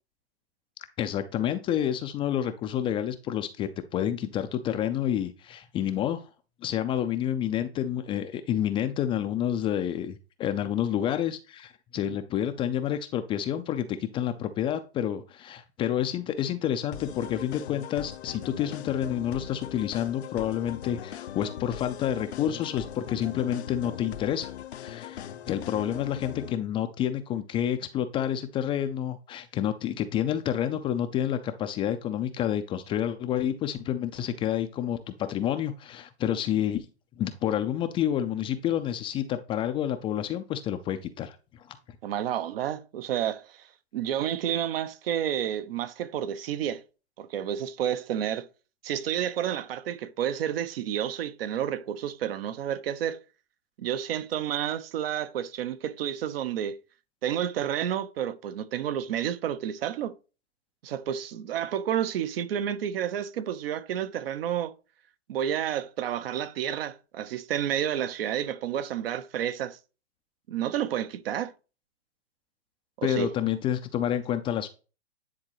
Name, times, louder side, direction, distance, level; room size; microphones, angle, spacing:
voice 1, 1.0-6.2 6.6-24.5 24.8-36.9 37.2-41.8 73.0-74.7, left 10 dB, 15° left, 0.4 m, -29 dB
sound 1, 16.9-26.5, left 10 dB, 80° left, 0.7 m, -40 dB
voice 2, 42.0-43.6 43.9-46.8 47.2-48.5 48.8-53.2 53.8-56.8 57.2-60.1 60.8-64.7 65.3-69.8 70.5-71.5 73.0-73.3, right 10 dB, 60° right, 0.9 m, -30 dB
9.8 x 3.9 x 3.0 m
hypercardioid pair, 125°, 32 cm